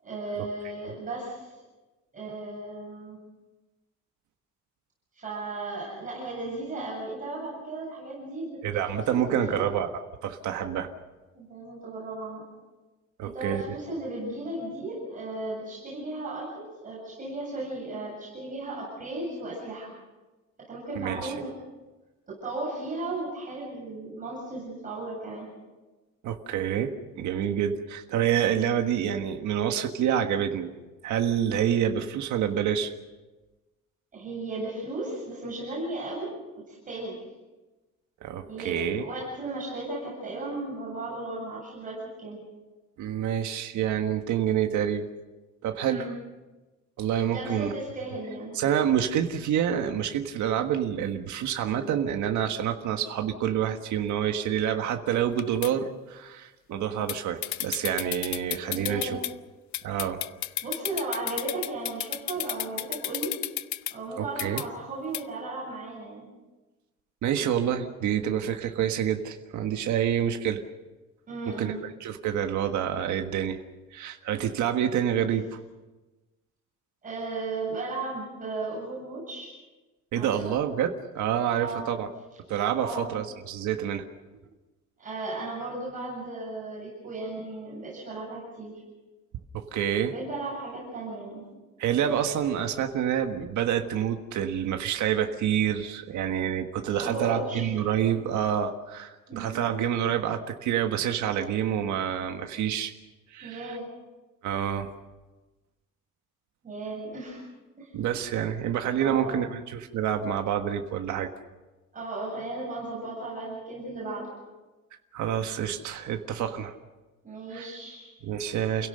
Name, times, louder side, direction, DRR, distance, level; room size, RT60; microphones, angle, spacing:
voice 1, 0.0-1.5 2.1-3.2 5.1-9.7 11.3-12.4 13.2-19.9 20.7-21.5 22.3-25.5 34.1-36.3 36.7-37.2 38.5-42.4 45.8-46.1 47.3-48.6 58.7-59.2 60.6-63.3 63.9-66.3 71.3-71.8 75.2-75.3 77.0-79.5 80.1-80.5 81.6-81.9 82.7-83.1 85.0-88.7 90.1-91.4 96.9-97.7 99.3-99.7 103.4-103.9 106.6-107.4 107.8-107.9 109.0-109.4 111.9-114.3 117.2-118.1, right 2 dB, 25° right, -5 dB, 7.8 m, -35 dB
voice 2, 8.6-9.9 10.2-10.9 13.2-13.6 20.9-21.3 26.2-30.7 31.0-32.9 38.2-39.0 43.0-45.1 45.6-46.1 47.0-47.7 48.5-59.2 59.8-60.2 64.2-64.6 67.2-70.6 71.5-73.6 73.9-75.6 80.1-82.1 82.5-84.0 89.5-90.1 91.8-102.9 103.3-103.8 104.4-104.9 107.9-111.3 115.1-116.7 117.5-117.7 118.2-118.9, right 9 dB, 75° right, 5 dB, 1.6 m, -27 dB
sound 1, 55.2-55.7 57.1-57.2 57.4-59.3 59.7-63.9 64.4-64.7 65.1-65.2, left 14 dB, 70° left, 0.7 m, -32 dB
29.0 x 17.0 x 6.6 m, 1.2 s
cardioid pair, 175°, 30 cm